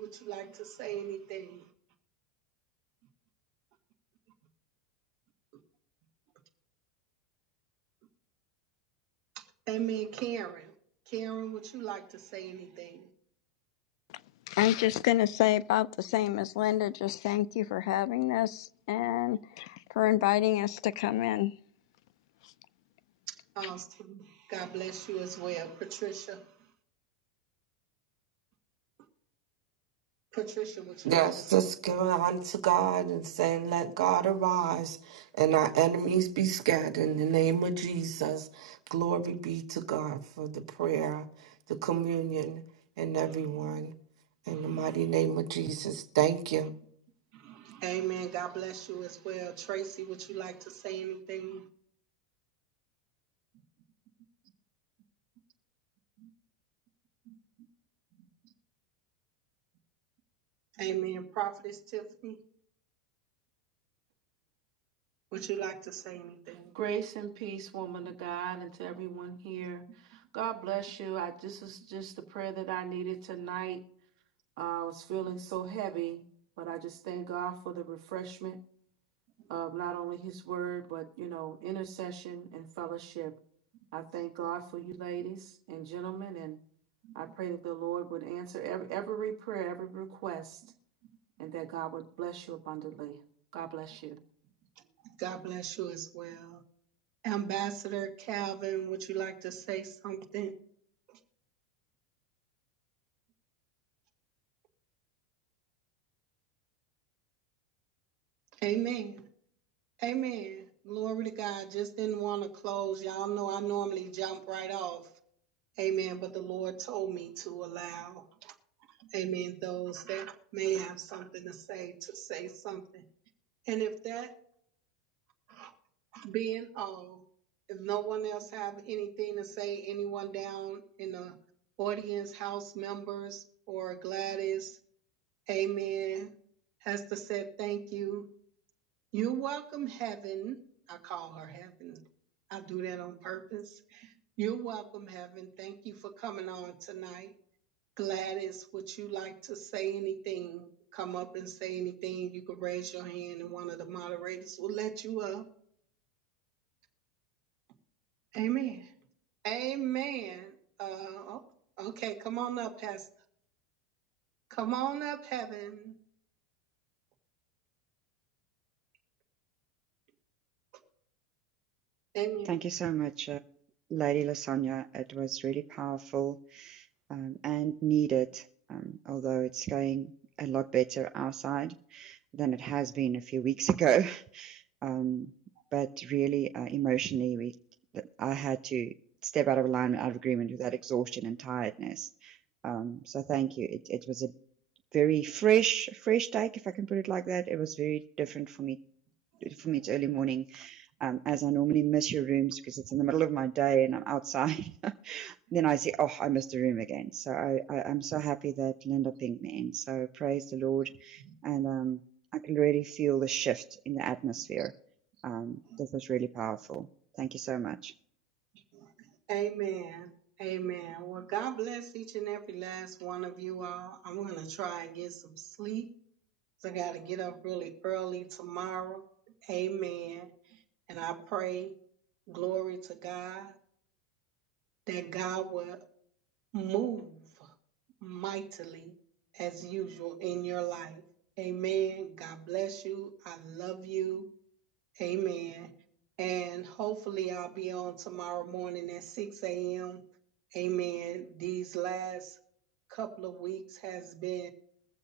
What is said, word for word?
Would you like to say anything? Amen. Karen. Karen, would you like to say anything? I'm just going to say about the same as Linda. Just thank you for having this and for inviting us to come in. Awesome. God bless you as well. Patricia. Patricia, what you Yes, just giving on to God and saying, let God arise and our enemies be scattered in the name of Jesus. Glory be to God for the prayer, the communion, and everyone. In the mighty name of Jesus. Thank you. Amen. God bless you as well. Tracy, would you like to say anything? Amen. Prophetess Tiffany, would you like to say anything? Grace and peace, woman of God, and to everyone here. God bless you. I, this is just the prayer that I needed tonight. Uh, I was feeling so heavy, but I just thank God for the refreshment of not only his word, but, you know, intercession and fellowship. I thank God for you ladies and gentlemen, and I pray that the Lord would answer every, every prayer, every request, and that God would bless you abundantly. God bless you. God bless you as well. Ambassador Calvin, would you like to say something? Amen. Amen. Glory to God. Just didn't want to close. Y'all know I normally jump right off. Amen. But the Lord told me to allow, amen, those that may have something to say, to say something. And if that being all, if no one else have anything to say, anyone down in the audience, house members, or Gladys, amen, has to say thank you. You welcome Heaven. I call her Heaven. I do that on purpose. You're welcome, Heaven. Thank you for coming on tonight. Gladys, would you like to say anything? Come up and say anything. You could raise your hand and one of the moderators will let you up. Amen. Amen. Uh, okay, come on up, Pastor. Come on up, Heaven. Amen. Thank you so much, uh, Lady Lasagna. It was really powerful um, and needed, um, although it's going a lot better outside than it has been a few weeks ago. um, but really, uh, emotionally, we I had to step out of alignment, out of agreement with that exhaustion and tiredness. Um, so thank you. It, it was a very fresh, fresh take, if I can put it like that. It was very different for me. For me, it's early morning. Um, as I normally miss your rooms because it's in the middle of my day and I'm outside. Then I say, oh, I missed the room again. So I, I, I'm so happy that Linda pinged me in. So praise the Lord. And um, I can really feel the shift in the atmosphere. Um, this was really powerful. Thank you so much. Amen. Amen. Well, God bless each and every last one of you all. I'm going to try and get some sleep. So I got to get up really early tomorrow. Amen. And I pray, glory to God, that God will move mightily as usual in your life. Amen. God bless you. I love you. Amen. And hopefully I'll be on tomorrow morning at six a.m. Amen. These last couple of weeks has been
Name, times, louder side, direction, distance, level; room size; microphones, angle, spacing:
voice 1, 0.0-1.7 9.4-10.7 11.1-13.1 23.3-26.4 30.3-31.3 44.5-45.0 47.3-51.6 56.2-56.3 57.3-57.4 60.8-62.4 65.3-66.7 95.0-96.6 97.2-100.5 101.1-101.2 108.6-109.2 110.0-115.0 115.8-118.5 119.0-123.0 123.7-124.3 125.5-125.7 126.1-127.2 127.7-131.4 131.8-134.8 135.5-136.3 136.8-138.2 139.1-140.6 140.9-142.0 142.5-147.3 148.0-155.4 158.3-158.9 159.4-160.5 160.8-161.4 161.8-163.1 164.5-166.0 172.1-172.6 199.4-199.5 211.3-211.4 214.6-214.7 215.7-215.8 218.7-218.9 219.3-220.1 220.4-225.9 226.6-229.0 229.4-230.3 230.9-231.7 232.3-233.6 234.9-235.8 236.5-237.5 238.0-238.9 239.3-241.0 241.4-244.2 245.0-245.7 246.2-250.0 250.5-252.4 252.9-254.5, right 11 dB, 45° right, 1.7 m, -36 dB
voice 2, 14.5-21.5, left 14 dB, 65° left, 0.4 m, -28 dB
voice 3, 31.0-41.3 41.7-42.6 43.0-43.9 44.5-46.8, right 10 dB, 85° right, 1.2 m, -29 dB
voice 4, 66.7-69.9 70.1-73.8 74.6-76.2 76.6-78.6 79.5-83.3 83.9-86.6 87.1-90.6 91.4-93.2 93.5-94.2, right 10 dB, 65° right, 1.6 m, -37 dB
voice 5, 172.5-173.4 173.9-180.1 180.4-185.3 185.7-187.5 187.9-188.9 189.2-192.4 192.6-194.3 194.9-198.8 199.4-212.0 212.3-214.7 215.2-216.9 217.2-217.9, right 10 dB, 25° right, 0.3 m, -31 dB
22.5 x 7.6 x 2.8 m
supercardioid pair, 165°, 3 cm